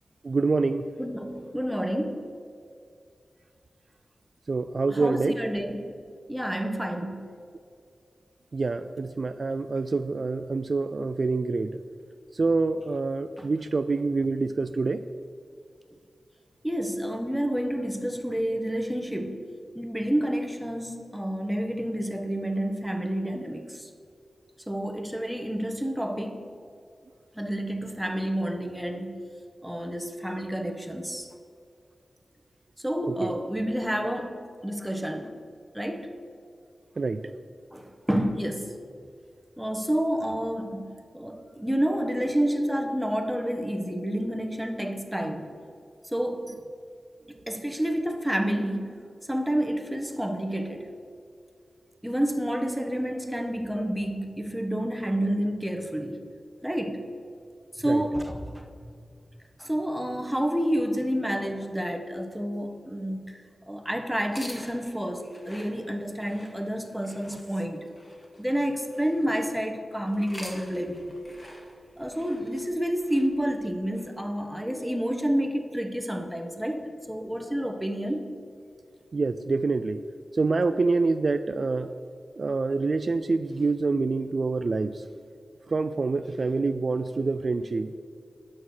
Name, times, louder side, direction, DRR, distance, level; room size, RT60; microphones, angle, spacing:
voice 1, 0.2-0.9 4.5-5.4 8.5-11.8 12.3-15.0 33.1-33.3 37.0-37.3 57.8-58.1 79.1-80.0 80.3-81.9 82.4-85.0 85.7-88.0, right 3 dB, 60° right, 10 dB, 0.3 m, -26 dB
voice 2, 1.0-2.3 4.9-5.9 6.3-7.3 13.4-13.5 16.6-19.5 19.7-23.9 24.7-26.5 27.3-29.2 29.6-31.3 32.8-34.3 34.6-35.3 35.7-36.1 37.7-38.8 39.6-45.5 46.1-46.4 47.5-49.0 49.3-50.9 52.0-56.2 56.6-57.1 57.7-59.0 59.6-63.3 63.7-67.8 68.4-71.1 72.0-78.3, equal, 5° right, 5 dB, 1.2 m, -29 dB
sound 1, 64.2-69.6 70.1-74.1, left 1 dB, 35° left, 2.0 m, -47 dB
9.4 x 6.2 x 6.4 m, 2.3 s
cardioid pair, 45°, 0 cm